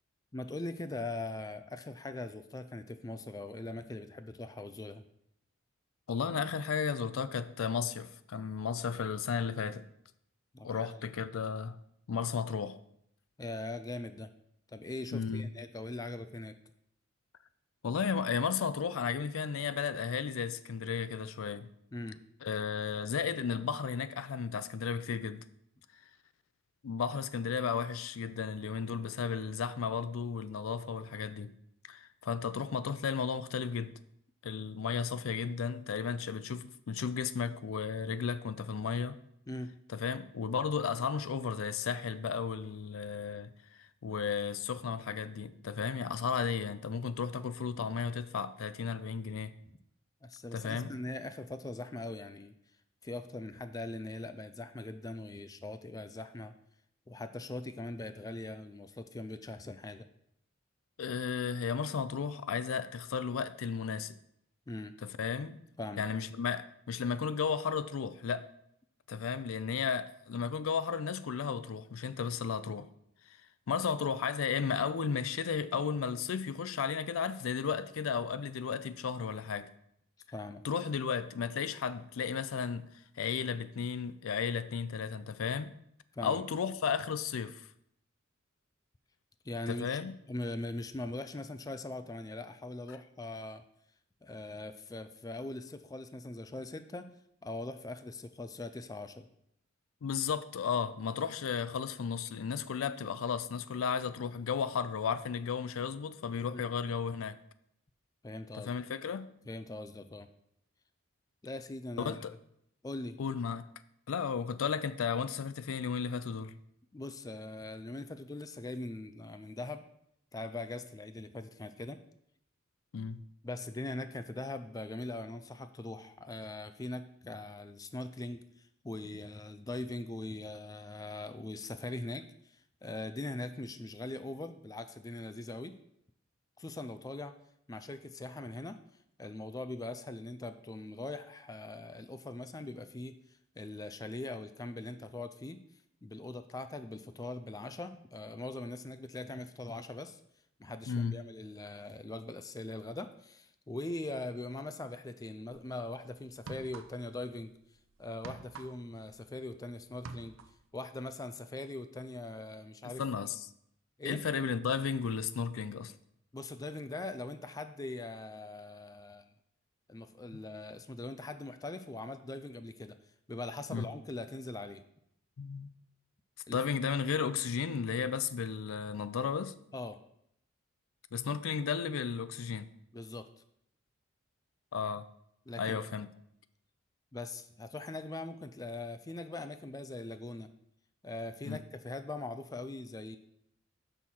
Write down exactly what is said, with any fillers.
ما تقولي كده، آخر حاجة زرتها كانت إيه في مصر، أو إيه الأماكن اللي بتحب تروحها وتزورها؟ والله أنا آخر حاجة زرتها كانت مصيف كان مصيف السنة اللي فاتت. ورحت آه. كده مرسى مطروح. يا جامد ده. طب إيه شفت إيه مم. هناك، أو إيه اللي عجبك هناك؟ والله يا يا مرسى مطروح أنا عاجبني فيها إن هي بلد أهالي زي اسكندرية كده شوية. امم. آه، زائد إن البحر هناك أحلى من بتاع اسكندرية بكتير جدا. بحر اسكندرية بقى وحش جدا اليومين دول بسبب الزحمة برضو والنظافة والحاجات دي. فأنت تروح مطروح تلاقي الموضوع مختلف جدا. المية صافية جدا تقريبا، ش- بتشوف بتشوف جسمك ورجلك وانت في المية. امم. انت فاهم، وبرضه الاسعار مش اوفر زي الساحل بقى وال والسخنه والحاجات دي. انت فاهم، يعني اسعار عاديه، يعني انت ممكن تروح تاكل فول وطعميه وتدفع تلاتين اربعين جنيه. بس انت بس حاسس إن فاهم. هي آخر فترة زحمة أوي يعني. في أكتر من حد قال إن هي لأ بقت زحمة جدا، والشواطئ بقت زحمة. وحتى الشواطئ كمان بقت غالية، المواصلات فيها مبقتش أحسن حاجة. اه، هي مرسى مطروح عايزه تختار الوقت المناسب. انت امم. فاهم. يعني فاهمك. مش لما مش لما يكون الجو حر تروح، لا. انت فاهم، لان هي لما يكون الجو حر الناس كلها بتروح مش انت بس اللي هتروح. مرسى مطروح عايزة يا إما أول ما الشتاء أول ما الصيف يخش علينا كده، عارف، زي دلوقتي كده أو قبل دلوقتي بشهر ولا حاجة. فاهمك. تروح دلوقتي ما تلاقيش حد، تلاقي مثلا عيلة باتنين، عيلة اتنين تلاتة. أنت فاهم. أو فاهمك. تروح في آخر الصيف. أنت يعني مش فاهم. م- م- مش ما بروحش مثلا في شهر سبعة وثمانية، لا أحاول أروح آه آه في, في أول الصيف خالص، مثلا زي شهر ستة. أو أروح في آخر الصيف خالص، شهر تسعة عشرة. بالظبط، اه، ما تروحش خالص في النص لأن الناس كلها بتبقى خلاص، الناس كلها عايزة تروح، الجو حر وعارف إن الجو مش هيظبط فبيروح يغير جو هناك. فهمت أنت فاهم قصدك. الفكرة؟ فهمت قصدك اه. لا يا سيدي طب أنا. أنت قول لي. قول معاك. لا، كنت أقول لك أنت وأنت سافرت فين اليومين اللي فاتوا دول؟ بص، آه، اليومين اللي فاتوا دول لسه جاي من آه، من دهب. تعرف بقى اجازة العيد اللي فاتت كانت كده. مم. بس الدنيا هناك كانت في دهب جميلة أوي، أنا أنصحك تروح آه، في هناك آه، السنوركلينج والدايفنج و- آه، والسفاري هناك. آه، الدنيا هناك مش مش غالية أوفر، بالعكس الدنيا لذيذة أوي. خصوصا لو طالع مع شركة سياحة من هنا. الموضوع بيبقى أسهل، إن أنت بتقوم رايح آه، الأوفر مثلا بيبقى فيه الشاليه أو الكامب اللي أنت هتقعد فيه، بالأوضة بتاعتك بالفطار بالعشاء. آه، معظم الناس هناك بتلاقي تعمل فطار وعشاء بس. محدش فيهم بيعمل مم. ال- الوجبة الأساسية اللي هي الغداء. وبيبقى معاه مثلا رحلتين، ما- ما- واحدة فيهم سفاري والتانية دايفنج. آه، واحدة فيهم آه، سفاري والتانية سنوركلينج. واحدة مثلا سفاري والتانية آه، مش عارف. استنى بس، ايه الفرق إيه؟ بين الدايفنج والسنوركلينج اصلا؟ بص، الدايفنج ده لو انت حد آه، المف... ال- اسمه ده، لو انت حد محترف وعملت دايفنج قبل كده، بيبقى على حسب العمق مم. اللي هتنزل عليه. الدايفنج ده من غير اكسجين اللي هي بس بالنضاره بس؟ اه. السنوركلينج ده اللي بالاكسجين؟ بالظبط. اه، ايوه لكن فهمت. بس هتروح هناك بقى، ممكن تلاقي في هناك بقى اماكن بقى زي اللاجونة. آه، في هناك مم. كافيهات بقى معروفة قوي زي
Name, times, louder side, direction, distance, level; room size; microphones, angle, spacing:
voice 1, 0.3-5.0 10.5-10.9 13.4-14.3 14.7-16.6 21.9-22.2 39.5-39.7 50.2-52.5 53.0-56.5 57.1-60.1 64.7-64.9 65.8-66.0 80.3-80.6 86.1-86.4 89.4-90.0 90.3-93.6 94.2-97.1 97.4-99.3 106.5-106.7 108.2-108.7 109.4-110.3 111.4-112.3 112.8-113.2 116.9-119.9 120.3-122.0 123.4-135.7 136.6-137.3 137.7-138.8 139.2-145.6 146.0-150.2 150.6-157.5 158.0-160.4 160.7-163.0 164.0-164.2 166.3-169.3 169.9-173.0 173.3-174.8 176.5-176.6 179.7-180.0 182.9-183.3 185.5-185.8 187.1-190.5 191.0-193.2, left 2 dB, 20° left, 0.3 m, -41 dB
voice 2, 6.1-9.8 10.6-11.8 12.1-12.8 15.1-15.5 17.8-21.7 22.4-25.4 26.8-31.5 31.9-33.9 34.4-39.2 39.9-43.5 43.8-49.5 50.5-50.9 61.0-64.2 65.0-65.6 66.0-68.4 69.1-72.9 73.7-79.7 80.6-82.9 83.2-85.7 86.2-87.7 89.7-90.1 100.0-107.4 108.5-109.3 112.0-112.3 113.2-113.7 114.1-116.5 122.9-123.2 150.9-151.2 163.0-163.5 164.0-165.9 173.7-173.9 175.4-175.7 176.5-179.5 181.1-182.7 184.7-185.1 185.6-186.1 191.4-191.6, left 6 dB, 90° left, 0.4 m, -34 dB
sound 1, 155.5-155.7 156.3-157.2 157.5-159.6 159.9-160.7, right 4 dB, 75° right, 0.5 m, -47 dB
5.5 x 4.3 x 6.2 m
head